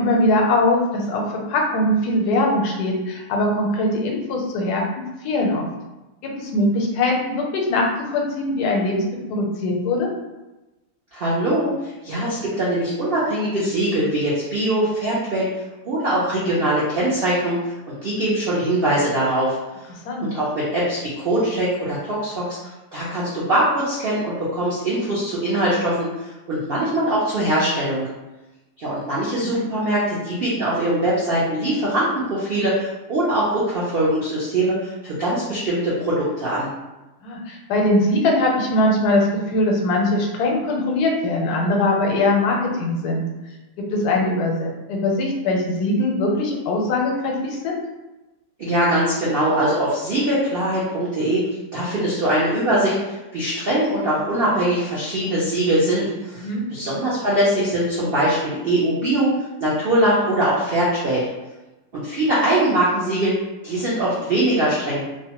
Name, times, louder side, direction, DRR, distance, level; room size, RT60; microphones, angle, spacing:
voice 1, 0.0-5.6 6.2-9.0 9.3-10.1 20.1-20.3 29.4-29.6 37.2-43.2 43.8-47.7 56.4-56.6, left 1 dB, 80° left, 0 dB, 1.1 m, -21 dB
voice 2, 11.1-15.4 15.8-19.6 20.2-22.6 22.9-28.0 28.8-36.7 48.6-51.4 51.7-59.3 59.6-61.2 61.9-63.3 63.6-65.0, right 1 dB, 70° right, -8 dB, 0.5 m, -22 dB
2.6 x 2.1 x 2.8 m, 1.0 s
omnidirectional pair, 1.7 m